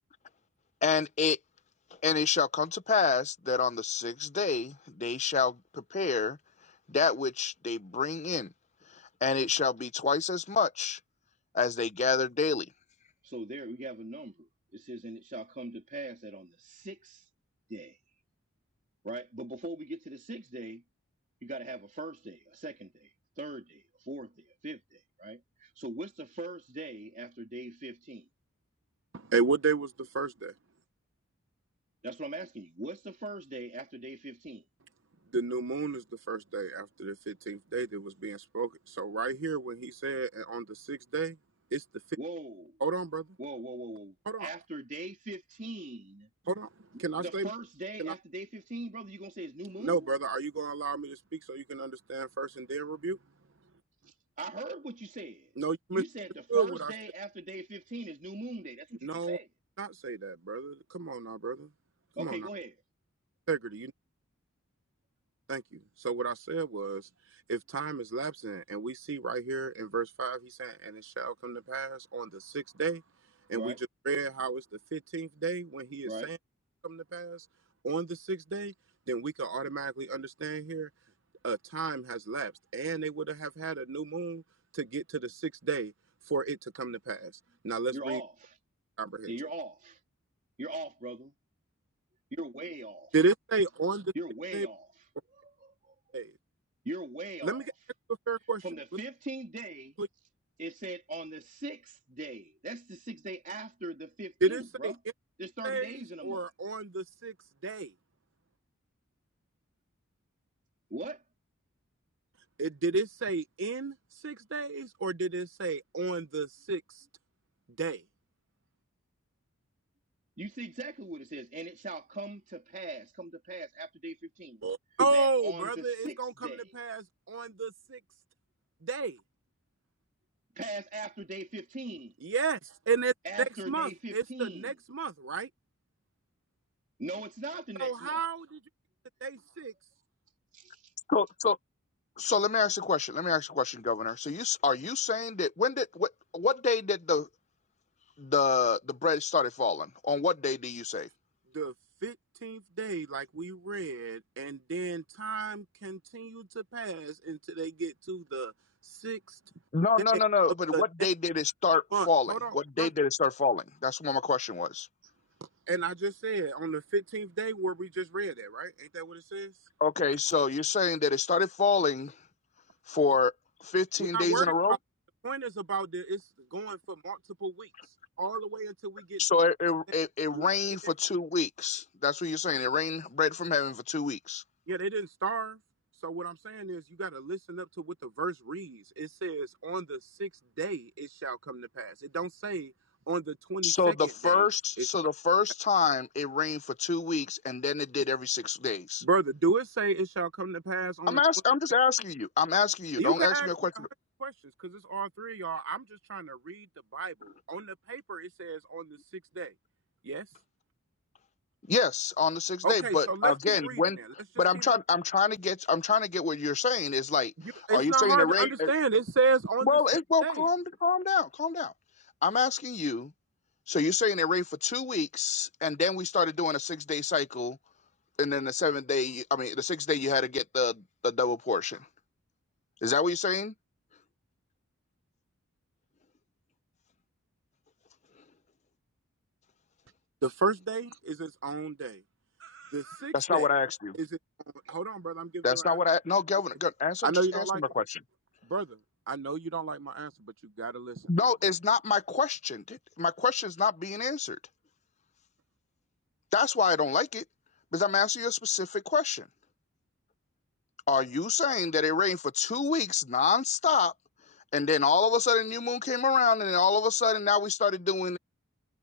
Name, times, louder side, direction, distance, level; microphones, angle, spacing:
voice 1, 0.8-1.4 2.0-6.4 6.9-8.5 9.2-11.0 11.5-12.7 141.1-141.6 142.2-147.3 148.2-151.1 159.7-164.9 169.8-172.1 172.9-173.3 173.6-174.8 179.2-184.4 193.6-199.0 201.1-203.6 211.7-218.7 219.6-221.7 222.2-223.1 223.7-227.6 228.2-231.9 232.8-233.5 243.1-243.9 245.4-247.1 247.3-248.0 251.1-254.4 256.3-257.2 257.7-259.3 260.9-263.9 264.5-268.2, left 5 dB, 35° left, 0.6 m, -27 dB
voice 2, 13.2-17.2 17.7-18.0 19.0-20.8 21.4-23.1 23.4-28.3 32.0-34.6 42.2-42.8 43.4-46.3 47.2-50.1 54.4-55.5 55.9-59.5 62.1-62.7 73.5-73.8 76.0-76.3 87.9-88.6 89.3-90.0 90.6-91.3 92.4-93.1 94.1-94.9 96.8-97.6 98.6-100.0 100.6-105.0 105.4-106.5 110.9-111.2 120.4-124.7 125.1-126.7 130.6-132.1 133.2-134.8 137.0-138.2, right 2 dB, 35° right, 3.4 m, -41 dB
voice 3, 29.1-30.5 35.3-41.3 41.7-42.2 42.8-43.2 44.3-44.5 46.5-46.7 47.0-47.5 48.0-48.1 49.8-53.2 55.6-56.0 56.5-56.9 59.0-59.4 59.8-61.7 62.2-62.5 63.5-63.9 65.5-65.6 66.0-73.0 73.5-74.7 74.9-76.4 76.8-77.5 77.8-78.7 79.1-80.9 81.4-84.4 84.7-85.9 86.2-87.3 87.6-88.2 89.0-89.3 93.1-94.0 94.5-94.7 96.1-96.2 97.4-97.6 98.3-98.6 100.0-100.1 104.4-104.9 105.6-105.9 106.2-107.3 107.6-107.9 112.6-117.0 117.8-118.0 124.6-128.0 128.8-129.2 132.2-133.1 133.7-135.5 137.8-138.4 139.2-139.7 151.5-151.7 152.0-152.2 152.4-158.5 158.8-159.4 160.7-160.8 161.9-162.9 165.7-169.5 174.1-174.5 175.2-176.8 177.0-179.2 180.3-180.4 184.7-185.6 186.0-190.3 190.6-192.7 193.1-194.4 194.8-194.9 199.0-201.2 203.0-203.5 203.8-203.9 204.2-204.3 204.6-206.7 206.9-209.0 209.4-209.5 210.0-210.3 212.6-214.1 214.5-214.6 217.7-219.7 220.2-220.4 240.2-242.0 242.4-243.5 244.0-244.1 244.6-245.8 247.0-247.6 248.5-248.8 249.1-250.1 250.6-251.1, right 4 dB, 65° right, 0.8 m, -32 dB
head